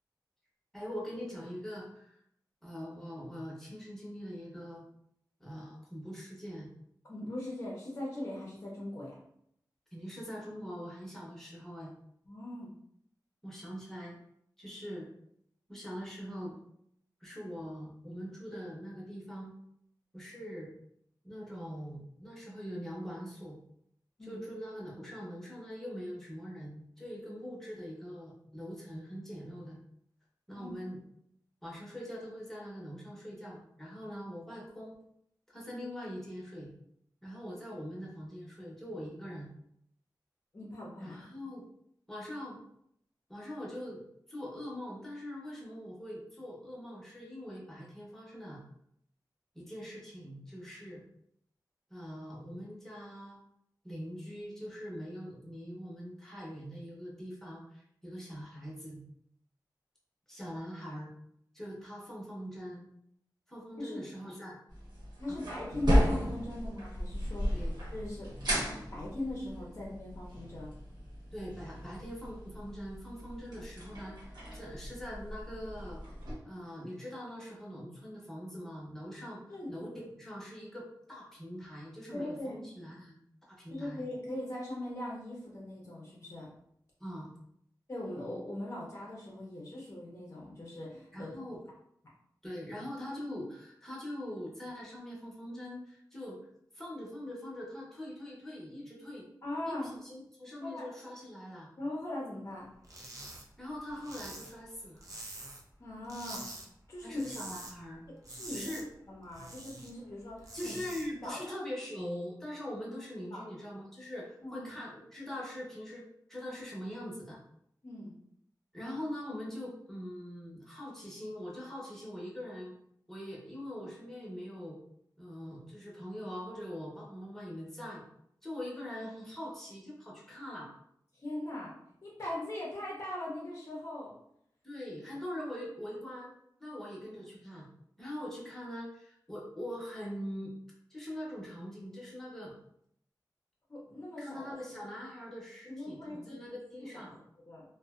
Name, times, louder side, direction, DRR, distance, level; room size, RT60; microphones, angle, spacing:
voice 1, 0.7-2.2 2.6-4.8 5.4-6.7 9.9-11.9 13.4-14.2 14.6-15.1 15.7-16.6 17.2-19.5 20.1-20.7 21.2-23.6 24.2-29.8 30.5-31.0 31.6-34.9 35.5-36.7 37.2-39.5 41.0-41.6 42.1-42.6 43.3-44.0 44.3-48.6 49.5-51.0 51.9-53.4 53.8-59.0 60.3-61.1 61.5-62.9 63.5-64.6 65.3-65.4 67.5-67.8 71.3-76.0 76.4-83.2 83.5-84.0 87.0-87.3 91.1-91.6 92.4-96.4 96.7-99.3 99.7-101.7 103.6-105.1 107.0-108.0 108.5-108.8 110.5-116.0 116.3-117.4 118.7-122.7 123.1-124.8 125.2-128.0 128.4-130.7 134.6-136.3 136.6-137.7 138.0-140.5 140.9-142.5 144.2-147.1, equal, 5° left, -5 dB, 0.9 m, -43 dB
voice 2, 7.1-9.2 12.2-12.7 24.2-24.4 30.6-30.8 40.5-41.3 63.8-64.0 65.2-67.7 67.9-70.7 79.5-79.7 82.1-82.9 83.7-86.5 87.9-91.4 99.4-99.9 100.6-100.9 101.8-102.7 105.8-106.5 106.9-107.2 108.2-110.8 111.2-111.5 113.3-113.5 114.4-114.7 117.8-118.2 131.1-131.7 132.0-134.1 137.0-137.1 143.7-144.6 145.7-146.5 146.8-147.6, left 1 dB, 40° left, -4 dB, 0.6 m, -40 dB
sound 1, 64.7-76.3, equal, 70° right, 1.0 m, -35 dB
sound 2, 102.8-103.4 103.7-105.7 106.1-106.7 107.0-107.7 108.0-109.9 110.3-111.1, right 2 dB, 45° right, 0.5 m, -45 dB
2.5 x 2.0 x 2.4 m, 0.73 s
wide cardioid pair, 70°, 8 cm